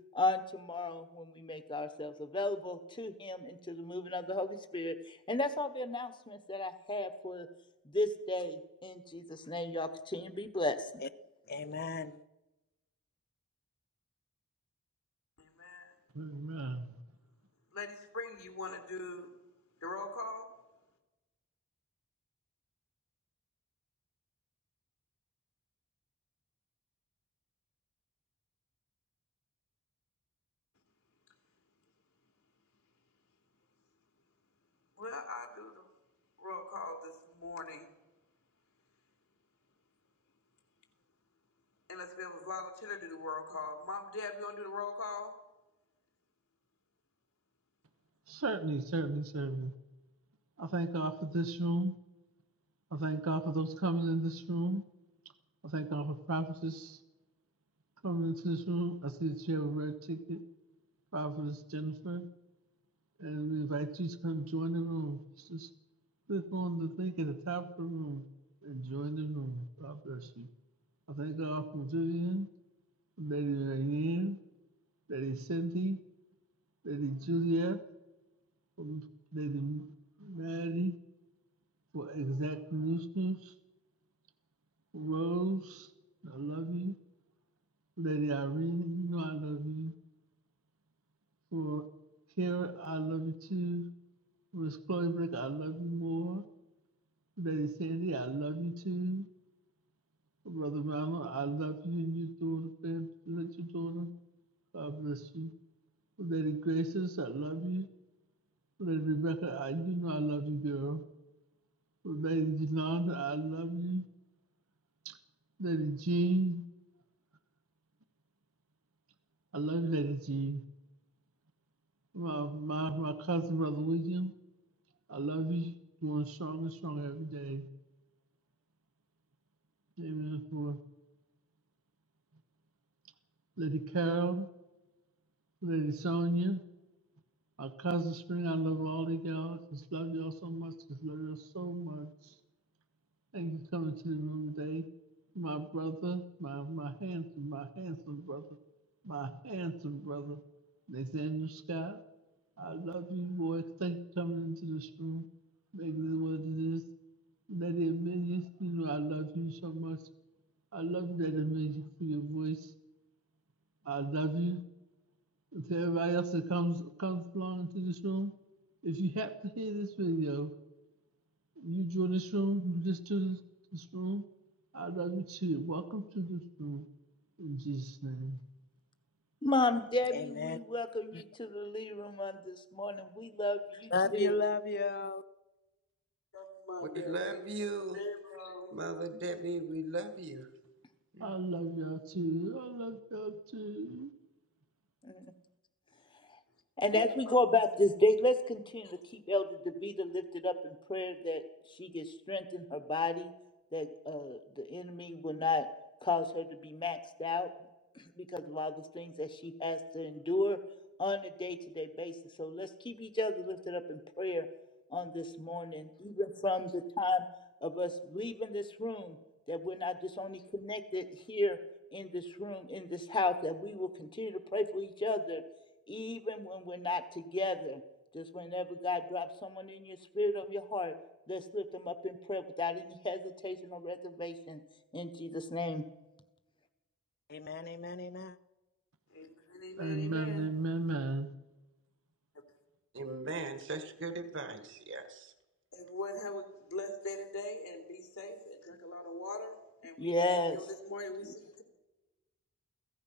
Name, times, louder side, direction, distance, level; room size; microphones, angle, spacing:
voice 1, 0.1-7.5 7.8-10.9 179.4-184.3 195.0-195.3 196.8-201.4 201.7-203.3 203.7-205.7 206.0-207.5 207.9-210.6 211.0-214.5 214.9-217.2 217.6-219.2 219.5-221.6 221.9-225.4 225.9-227.8 228.1-230.9 231.3-234.6 234.9-235.8 250.0-250.6, left 2 dB, 20° left, 1.3 m, -34 dB
voice 2, 11.5-12.2 180.1-180.6 181.1-181.2 183.9-185.2 237.3-238.4, left 3 dB, 45° left, 0.7 m, -34 dB
voice 3, 15.4-15.9 17.7-19.3 19.8-20.5 35.0-35.9 36.4-37.9 41.9-45.3 186.3-187.4 188.0-188.7 196.9-197.1 239.1-240.5 245.7-251.6, left 2 dB, 75° left, 3.4 m, -41 dB
voice 4, 16.1-17.0 48.3-49.7 50.6-51.9 52.9-54.8 55.6-57.0 58.0-60.4 61.1-62.3 63.2-65.7 66.3-68.3 68.6-70.5 71.1-72.5 73.2-74.4 75.1-76.0 76.8-77.8 78.8-79.9 80.2-81.0 81.9-83.5 84.9-85.9 86.2-86.9 88.0-89.9 91.5-91.9 92.4-93.9 94.5-96.4 97.4-99.3 100.4-104.1 104.7-105.5 106.2-107.9 108.8-111.0 112.0-114.0 115.0-115.2 115.6-116.6 119.5-120.6 122.1-124.3 125.1-125.7 126.0-127.7 130.0-130.8 133.6-134.5 135.6-136.6 137.6-142.3 143.3-144.9 145.3-148.5 149.0-150.4 150.9-152.0 152.6-155.3 155.7-156.8 157.5-160.0 160.7-162.7 163.8-164.6 165.5-168.3 168.8-170.5 171.6-173.4 173.7-174.2 174.7-176.9 177.4-178.4 184.0-184.1 191.2-194.1 239.8-241.3, right 2 dB, 75° right, 1.2 m, -34 dB
voice 5, 186.8-188.0 188.7-190.5 191.1-191.3 242.9-245.3, right 2 dB, 55° right, 1.8 m, -38 dB
29.0 x 17.0 x 5.8 m
head